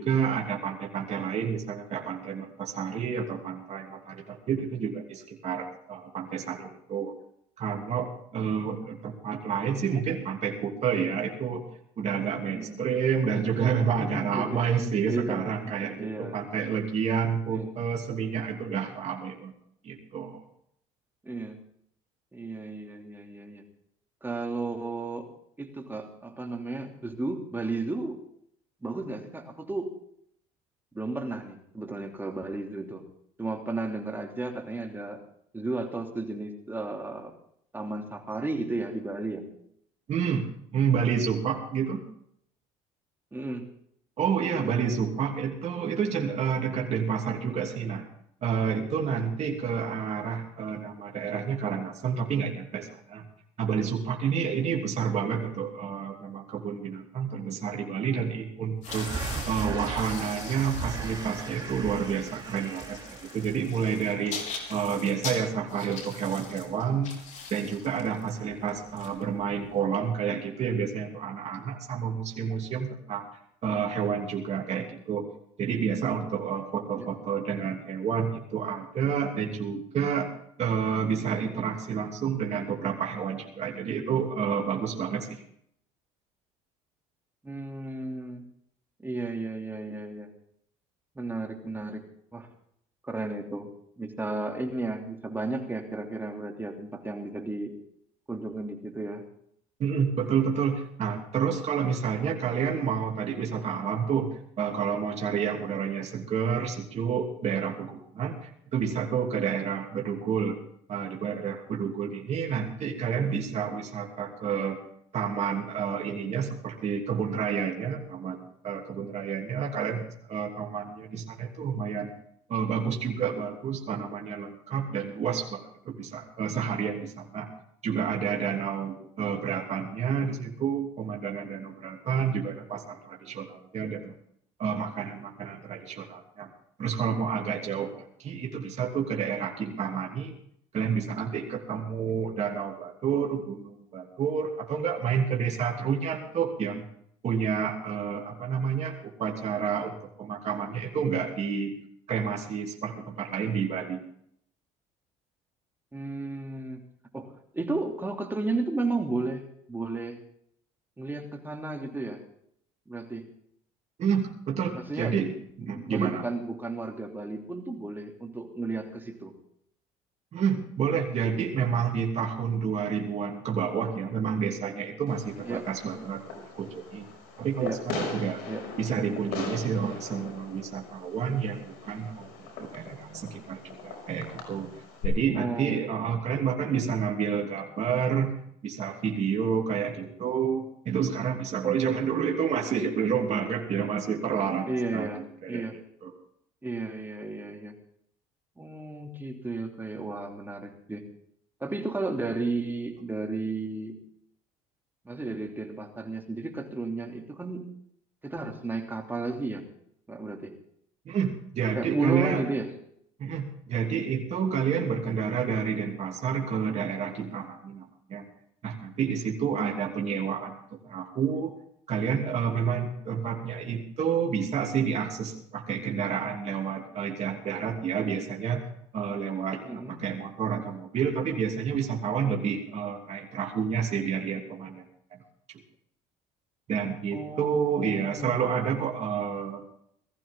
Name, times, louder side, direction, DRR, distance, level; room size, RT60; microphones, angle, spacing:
voice 1, 0.0-7.1 7.6-11.6 12.0-19.5 19.8-20.4 40.1-40.4 40.7-42.0 44.2-48.0 48.4-53.2 53.6-64.4 64.7-67.1 67.5-73.3 73.6-75.2 75.6-80.3 80.6-85.4 99.8-104.3 104.6-110.6 110.9-114.8 115.1-122.1 122.5-127.5 127.8-134.1 134.6-136.5 136.8-140.3 140.7-146.9 147.2-151.7 152.1-154.0 164.0-166.2 170.3-176.2 176.5-177.1 177.4-178.4 178.8-182.3 182.6-184.7 185.0-188.4 188.6-195.6 196.0-196.1 211.0-212.5 213.2-218.3 218.6-221.5 221.9-228.6 228.9-229.6 229.9-234.9 235.1-235.2 235.5-235.6 236.7-239.6, right 7 dB, 50° right, 1 dB, 3.1 m, -29 dB
voice 2, 12.5-12.8 14.0-15.4 16.0-16.4 17.5-17.7 21.2-21.6 22.3-23.6 24.2-25.3 25.6-28.2 28.8-29.9 30.9-33.0 33.4-35.2 35.5-37.3 37.7-39.5 43.3-43.7 76.9-77.1 87.4-88.5 89.0-90.3 91.1-92.5 93.0-93.7 94.0-97.7 98.3-99.2 155.9-156.8 157.1-159.4 159.7-160.2 161.0-162.2 162.9-163.3 164.7-165.2 165.6-169.3 175.4-175.7 177.6-177.8 178.5-178.7 185.3-185.9 194.6-195.2 195.5-195.8 196.6-197.8 198.6-201.1 201.6-204.0 205.0-207.7 208.2-209.7 210.1-210.5 211.7-212.7 229.6-230.1 230.4-230.5 237.1-238.3, right 2 dB, 15° right, 2 dB, 3.2 m, -33 dB
sound 1, 58.7-69.8, left 5 dB, 55° left, 4.4 m, -42 dB
sound 2, 58.9-65.2 67.3-67.8 68.2-68.8 69.0-69.1, right 4 dB, 30° right, 3.1 m, -38 dB
Fireworks, 175.1-185.1, left 5 dB, 80° left, 6.2 m, -40 dB
19.5 x 15.0 x 3.8 m, 0.68 s
cardioid pair, 100°, 15 cm